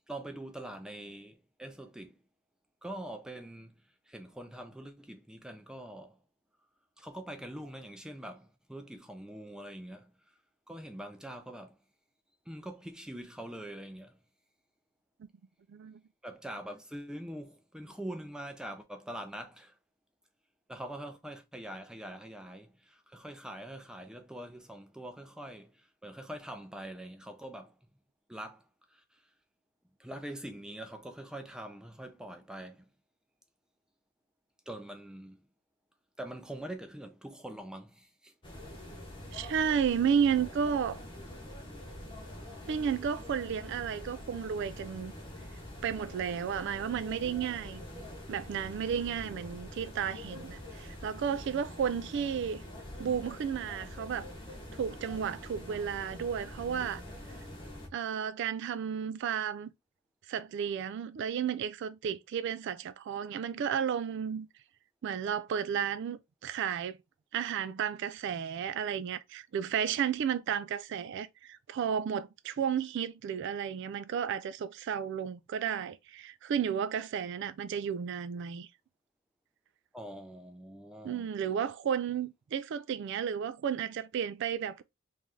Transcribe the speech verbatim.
ลองไปดูตลาดในเอสโซติกก็เป็นเห็นคนทำธุรกิจนี้กันก็เขาก็ไปกันลุ่งนะอย่างเช่นแบบธุรกิจของงูอะไรอย่างเงี้ยก็เห็นบางเจ้าก็แบบอืมก็พลิกชีวิตเขาเลยอะไรอย่างเงี้ยอืมแบบจากแบบซื้องูเป็นคู่หนึ่งมาจากแบบตลาดนัดแล้วเขาก็ค่อยๆขยายขยายขยายค่อยๆขายค่อยๆขายทีละตัวทีละสองตัวค่อยๆเหมือนค่อยๆทำไปอะไรอย่างเงี้ยเขาก็แบบรักรักในสิ่งนี้แล้วเขาก็ค่อยๆทำค่อยๆปล่อยไปจนมันแต่มันคงไม่ได้เกิดขึ้นกับทุกคนหรอกมั้งใช่ไม่งั้นก็ไม่งั้นก็คนเลี้ยงอะไรก็คงรวยกันไปหมดแล้วอ่ะหมายว่ามันไม่ได้ง่ายแบบนั้นไม่ได้ง่ายเหมือนที่ตาเห็นนะแล้วก็คิดว่าคนที่บูมขึ้นมาเขาแบบถูกจังหวะถูกเวลาด้วยเพราะว่าเอ่อการทำฟาร์มสัตว์เลี้ยงแล้วยิ่งเป็นเอกโซติกที่เป็นสัตว์เฉพาะเงี้ยมันก็อารมณ์เหมือนเราเปิดร้านขายอาหารตามกระแสอะไรเงี้ยหรือแฟชั่นที่มันตามกระแสพอหมดช่วงฮิตหรืออะไรเงี้ยมันก็อาจจะซบเซาลงก็ได้ขึ้นอยู่ว่ากระแสนั้นอ่ะมันจะอยู่นานไหมอ๋ออืมหรือว่าคนเอกโซติกเนี้ยหรือว่าคนอาจจะเปลี่ยนไปแบบ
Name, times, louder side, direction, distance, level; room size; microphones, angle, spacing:
voice 1, 0.1-2.2 2.8-3.8 4.1-6.2 7.0-10.1 10.7-11.8 12.5-14.2 16.2-19.8 20.7-27.8 28.3-29.2 30.0-32.9 34.7-35.4 36.2-38.3 79.9-81.3, right 1 dB, 5° right, 0.5 m, -44 dB
voice 2, 15.7-16.0 39.3-41.0 42.7-45.1 45.8-47.8 48.3-52.6 53.0-54.3 54.8-57.0 57.9-59.7 60.3-64.5 65.0-67.0 67.3-78.7 81.0-84.8, right 7 dB, 60° right, 0.3 m, -33 dB
sound 1, 38.4-57.9, left 1 dB, 25° left, 0.9 m, -45 dB
3.1 x 2.6 x 3.5 m
head